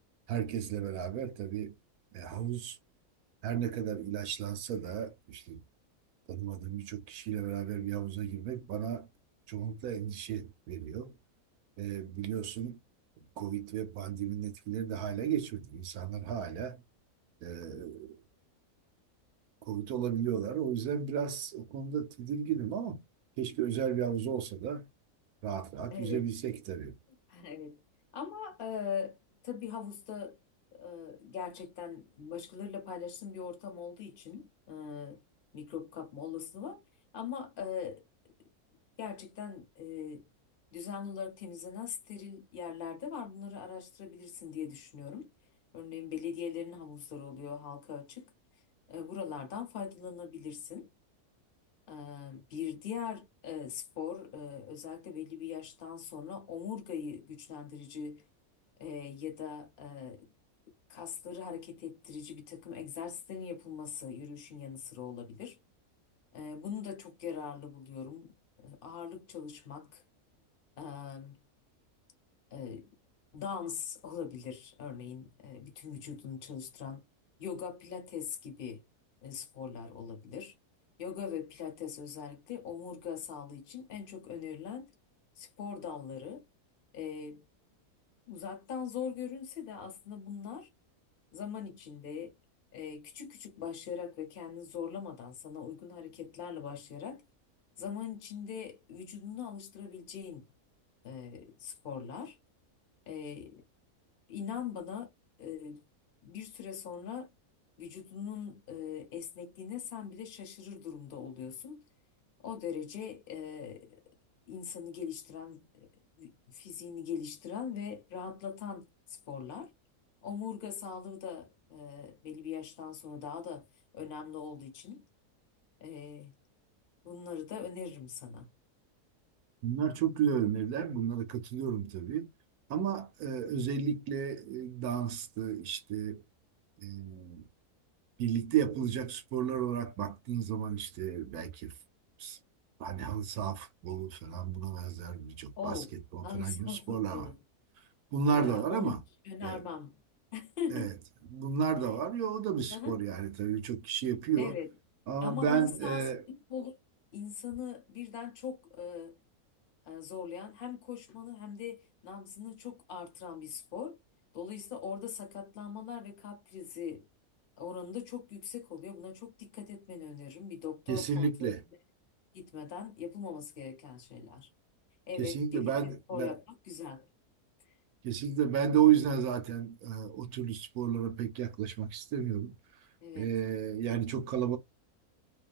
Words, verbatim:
Herkesle beraber tabii e, havuz her ne kadar ilaçlansa da işte tanımadığım birçok kişiyle beraber bir havuza girmek bana çoğunlukla endişe veriyor. E, biliyorsun Covid ve pandeminin etkileri de hala geçmedi. İnsanlar hala e, Covid olabiliyorlar. O yüzden biraz o konuda tedirginim ama keşke özel bir havuz olsa da rahat rahat Evet, yüzebilsek tabii. evet. Ama e, tabii havuzda e, gerçekten başkalarıyla paylaştığım bir ortam olduğu için e, mikrop kapma olasılığı var. Ama e, gerçekten e, düzenli olarak temizlenen steril yerlerde var. Bunları araştırabilirsin diye düşünüyorum. Örneğin belediyelerin havuzları oluyor, halka açık. E, buralardan faydalanabilirsin. E, Bir diğer e, spor, e, özellikle belli bir yaştan sonra omurgayı güçlendirici e, ya da e, kasları hareket ettirici bir takım egzersizlerin yapılması yürüyüşün yanı sıra olabilir. E, Bunu da çok yararlı buluyorum. E, Ağırlık çalışmak, e, e, dans olabilir örneğin, e, bütün vücudunu çalıştıran yoga, pilates gibi e, sporlar olabilir. Yoga ve pilates özellikle omurga sağlığı için en çok önerilen spor dalları. E, Uzaktan zor görünse de aslında bunlar zaman içinde e, küçük küçük başlayarak ve kendini zorlamadan sana uygun hareketlerle başlayarak zaman içinde vücudunu alıştırabileceğin e, sporlar. E, inan bana, e, bir süre sonra vücudunun e, esnekliğine sen bile şaşırır durumda oluyorsun. O derece e, insanı geliştiren, e, fiziğini geliştiren ve rahatlatan sporlar. Omurga sağlığı da e, belli bir yaştan sonra daha da önemli olduğu için e, bunları da öneririm sana. Bunlar çok güzel öneriler. Bunlara katılıyorum tabii. Ama e, özellikle e, danstı işte e, birlikte yapılacak sporlar olarak baktığın zaman işte belki f- hani halı saha futbolu falan buna benzer birçok O basketbol falan gibi Asya sporlar var. futbolu. Bunlar da Aa, var onu ama e, önermem. evet bunlar da var ya o da bir Aha, spor yani tabii çok kişi yapıyor. evet. Ama Ama halı ben saha e, futbolu insanı birden çok e, e, zorlayan, hem koşmanı hem de nabzını çok artıran bir spor. Dolayısıyla orada sakatlanmalar ve kalp krizi oranı da çok yüksek oluyor. Buna çok dikkat etmeni öneririm. Bir doktor kesinlikle kontrolüne gitmeden yapılmaması gereken şeyler. Evet, kesinlikle birlikte ben, spor ben yapmak güzel. kesinlikle ben de o yüzden zaten e, o türlü sporlara pek yaklaşmak istemiyorum. E, Evet. Yani çok kalabalık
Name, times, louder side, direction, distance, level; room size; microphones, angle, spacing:
voice 1, 0.3-1.8 2.1-2.8 3.4-5.6 6.3-9.1 9.5-11.2 11.8-12.8 13.2-16.8 17.4-18.2 19.7-23.0 23.4-24.9 25.4-27.0 129.6-132.3 132.7-136.2 136.8-137.5 138.2-141.7 142.2-142.4 142.8-145.8 146.1-147.3 148.1-149.0 149.4-149.6 150.7-150.9 151.3-154.6 155.1-156.2 170.9-171.6 175.2-176.3 178.0-182.6 183.1-184.6, right 8 dB, 80° right, 1.1 m, -33 dB
voice 2, 25.9-26.2 27.3-27.8 28.1-29.2 29.4-30.4 30.7-35.2 35.5-36.8 37.1-38.0 39.0-40.2 40.7-45.3 45.7-48.3 48.9-50.9 51.9-58.2 58.8-60.3 60.9-65.6 66.3-70.0 70.8-71.4 72.5-72.9 73.3-77.0 77.4-78.8 79.2-80.5 81.0-84.9 85.4-86.4 86.9-87.4 88.3-90.7 91.3-92.3 92.7-97.2 97.8-100.5 101.0-102.4 103.1-103.6 104.3-105.1 105.4-105.8 106.2-107.3 107.8-111.8 112.4-114.0 114.5-115.9 116.2-119.7 120.2-123.6 123.9-125.0 125.8-126.3 127.0-128.5 145.6-145.9 146.2-147.4 148.3-149.0 149.2-150.0 150.3-150.9 152.7-152.9 154.4-154.7 155.2-156.8 157.1-159.1 159.8-164.0 164.3-167.0 167.6-171.5 172.3-174.5 175.1-176.4 176.7-177.0 183.0-183.3, left 7 dB, 45° left, 0.9 m, -41 dB
2.6 x 2.3 x 2.4 m
omnidirectional pair, 1.6 m